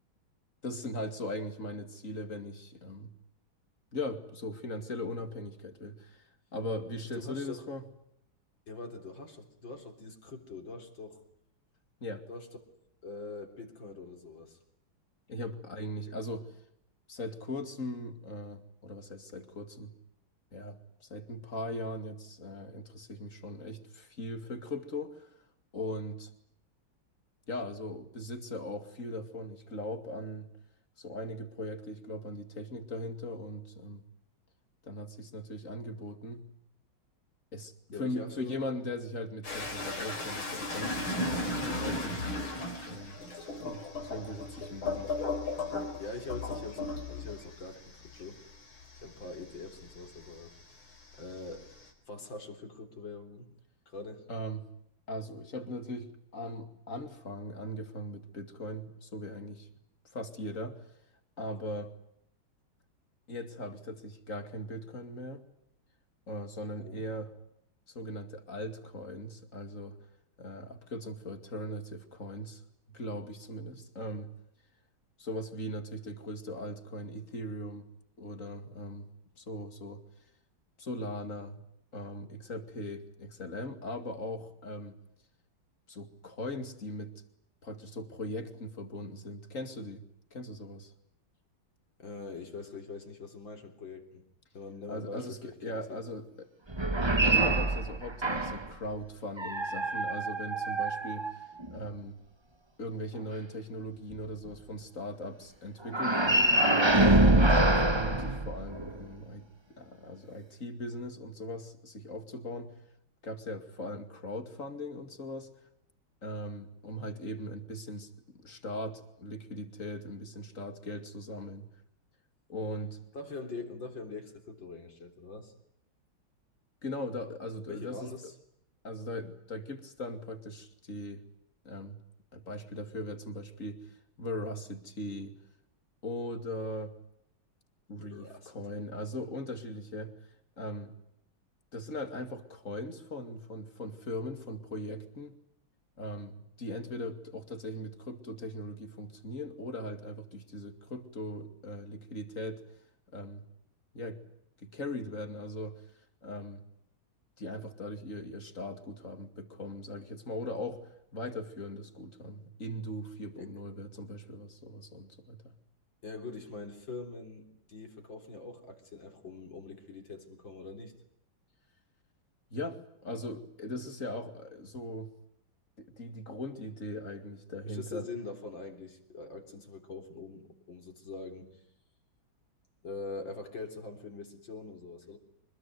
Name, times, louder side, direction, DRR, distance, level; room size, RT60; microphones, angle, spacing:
voice 1, 0.6-3.1 3.9-7.8 12.0-12.3 15.3-16.6 17.1-19.9 20.5-25.4 25.7-26.3 27.5-30.5 31.0-34.0 34.8-36.5 37.5-42.2 42.9-43.3 43.6-45.1 54.3-54.7 55.1-59.7 60.0-60.8 61.4-61.9 63.3-65.4 66.3-67.3 67.9-70.0 70.4-72.6 72.9-74.3 75.2-77.9 78.2-79.1 79.4-80.0 80.8-81.6 81.9-85.0 85.9-87.1 87.6-90.0 90.3-90.9 94.9-96.5 97.2-102.2 102.8-112.8 113.2-115.5 116.2-121.7 122.5-123.0 126.8-128.1 128.8-131.2 131.6-132.0 132.3-135.3 136.0-136.9 137.9-140.9 141.7-145.3 146.0-152.6 153.1-153.4 153.9-154.2 154.6-156.6 157.4-165.5 172.5-175.1 175.8-178.1, left 1 dB, 40° left, 8 dB, 2.7 m, -39 dB
voice 2, 7.1-7.7 8.7-11.2 12.3-12.5 13.0-14.6 37.9-38.6 44.2-45.0 46.0-48.4 49.0-50.5 51.1-51.7 52.1-53.5 53.9-54.3 66.8-67.1 92.0-94.2 94.5-96.0 123.1-125.5 127.7-128.3 138.0-138.5 163.3-163.5 166.0-170.9 177.7-181.6 182.8-185.2, left 3 dB, 65° left, 5 dB, 4.4 m, -43 dB
sound 1, 39.4-50.4 50.7-51.9, left 2 dB, 85° left, 5.4 m, -36 dB
sound 2, 96.7-98.7 99.4-101.8 105.9-109.0, right 2 dB, 15° right, 1.2 m, -25 dB
25.0 x 21.0 x 9.4 m, 0.76 s
omnidirectional pair, 2.2 m